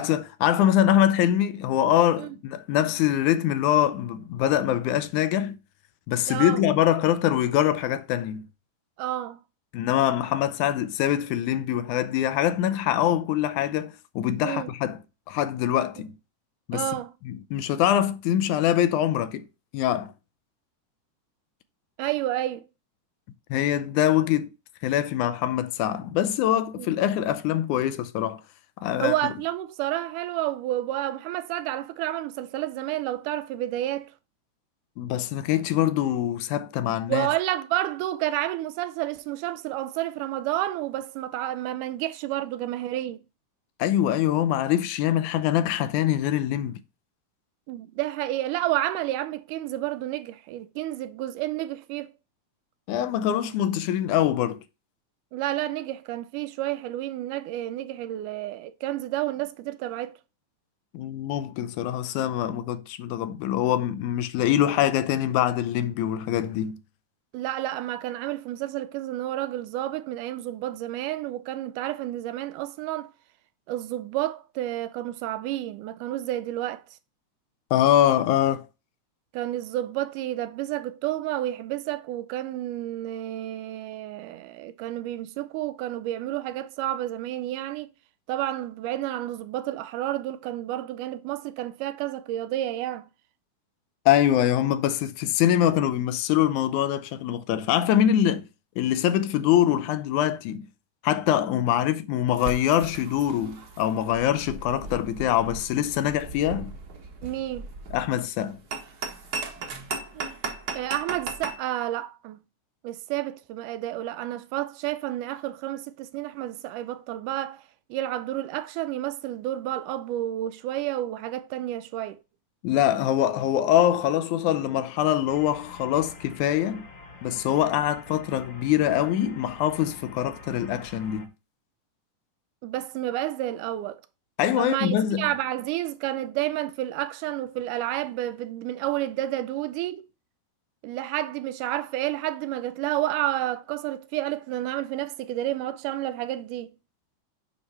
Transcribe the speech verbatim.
عارفة مثلًا أحمد حلمي هو آه إمم. ن نفس الريتم اللي هو ب بدأ ما بيبقاش ناجح، بس آه. بيطلع برّه الكاركتر ويجرّب حاجات تانية. آه. إنما محمد سعد ثابت في الليمبي والحاجات دي، هي حاجات ناجحة آه وكل حاجة، وبتضحّك إمم. لحد لحد دلوقتي، بس م آه. مش هتعرف تمشي عليها بقية عمرك يعني. أيوه، أيوه. هي ده وجهة خلافي مع محمد سعد، بس هو في إمم. الآخر أفلام كويسة الصراحة. هو آآ أفلامه بصراحة حلوة و ومحمد سعد على فكرة عمل مسلسلات زمان لو تعرف في بداياته. بس ما كانتش برضه ثابتة مع الناس. وهاقول لك برضه كان عامل مسلسل اسمه شمس الأنصاري في رمضان وبس ما تع ما ما نجحش برضه جماهيريًا. أيوه، أيوه، هو ما عرفش يعمل حاجة ناجحة تاني غير الليمبي. ده حقيقة، لأ وعمل يا عم الكنز برضه نجح، الكنز الجزئين نجح فيهم. آآ ما كانوش منتشرين أوي برضه. لا، لأ نجح، كان في شوية حلوين نج نجح ال الكنز ده والناس كتير تابعته. ممكن صراحة، بس أنا ما ما كنتش متقبّله، هو م مش لاقي له حاجة تاني بعد الليمبي والحاجات دي. لأ، لأ، ما كان عامل في مسلسل الكنز إن هو راجل ضابط من أيام ضباط زمان، وكان أنت عارف إن زمان أصلًا الضباط كانوا صعبين، ما كانوش زي دلوقتي. آه، آه. كان الضباط يلبّسك التهمة ويحبسك، وكان كانوا بيمسكوا وكانوا بيعملوا حاجات صعبة زمان يعني، طبعًا بعيدًا عن الضباط الأحرار دول كان برضه جانب مصر كان فيها كذا قيادية يعني. أيوه، أيوه، هم بس في السينما كانوا بيمثّلوا الموضوع ده بشكل مختلف. عارفة مين اللي اللي ثابت في دوره لحد دلوقتي، حتى وما عرف وما غيّرش دوره أو ما غيّرش الكاركتر بتاعه بس لسه ناجح فيها؟ مين؟ أحمد السقا. آآ أحمد السقا لأ، مش ثابت في م أدائه، لأ أنا ف شايفة إن آخر خمس، ست سنين أحمد السقا يبطّل بقى يلعب دور الأكشن، يمثّل دور بقى الأب وشوية وحاجات تانية شوية. لأ، هو هو آه خلاص وصل لمرحلة اللي هو خلاص كفاية، بس هو قعد فترة كبيرة أوي محافظ في كاركتر الأكشن دي. بس ما بقاش زي الأول. أيوه، طب أيوه، مع بس ياسمين عبد العزيز كانت دايمًا في الأكشن وفي الألعاب بت من أول الدادا دودي لحد مش عارفة إيه، لحد ما جات لها وقعة اتكسرت فيه قالت أنا أعمل في نفسي كده ليه، ما اقعدش عاملة الحاجات دي.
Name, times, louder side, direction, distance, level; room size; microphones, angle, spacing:
voice 1, 0.0-5.6 6.1-8.4 9.7-15.0 15.3-16.1 16.7-16.9 17.3-19.4 19.7-20.1 23.5-24.5 24.8-28.4 28.8-29.3 35.0-37.3 43.8-46.8 52.9-54.6 60.9-66.8 77.7-78.6 94.1-98.4 98.8-100.7 101.0-106.7 107.9-108.6 122.6-126.9 127.2-131.3 134.4-135.3, left 11 dB, 80° left, 2.1 m, -24 dB
voice 2, 6.3-6.6 9.0-9.4 14.4-14.7 16.7-17.1 22.0-22.6 26.8-26.9 29.0-34.1 37.1-43.2 47.7-52.1 55.3-60.2 67.3-73.1 73.7-76.8 79.3-87.9 88.3-93.0 107.2-107.7 110.8-112.4 112.8-117.6 117.9-122.2 132.6-134.0 134.6-140.0 140.8-146.7, right 14 dB, 85° right, 2.2 m, -30 dB
sound 1, 102.4-111.6, right 4 dB, 50° right, 1.1 m, -37 dB
sound 2, 125.3-131.3, left 4 dB, 50° left, 1.6 m, -46 dB
9.5 x 3.3 x 5.5 m
omnidirectional pair, 3.6 m